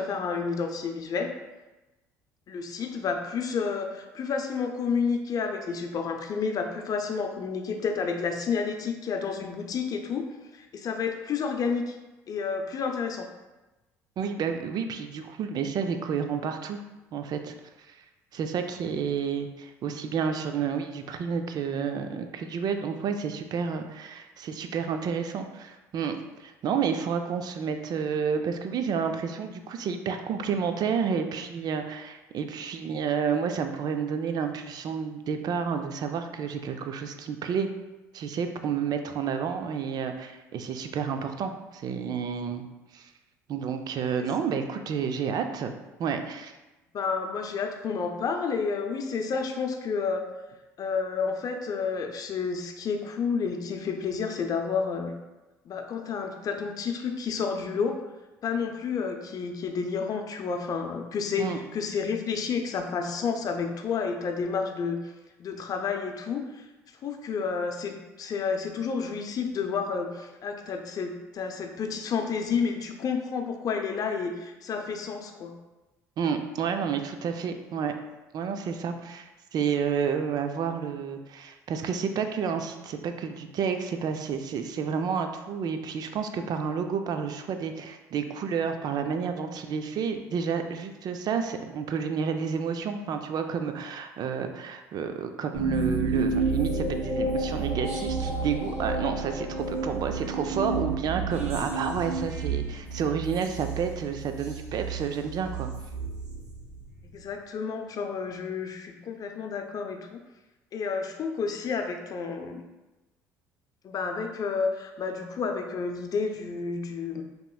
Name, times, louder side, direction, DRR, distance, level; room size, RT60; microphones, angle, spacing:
voice 1, 0.0-1.3 2.5-10.3 10.5-12.0 12.3-13.3 44.2-44.3 46.9-50.3 50.8-55.1 55.7-58.0 58.4-65.1 65.4-66.7 67.0-75.5 107.1-110.2 110.7-112.6 113.8-117.2, left 5 dB, 45° left, 4 dB, 0.6 m, -30 dB
voice 2, 14.2-16.8 17.1-17.5 17.9-18.0 18.3-37.7 38.1-42.6 42.9-43.1 43.5-45.7 46.0-46.6 61.4-61.6 76.2-77.9 78.3-105.7, right 6 dB, 50° right, 7 dB, 0.4 m, -30 dB
sound 1, 95.5-107.1, right 3 dB, 85° right, 1.4 m, -31 dB
5.2 x 3.0 x 2.3 m, 1.1 s
hypercardioid pair, 65°, 9 cm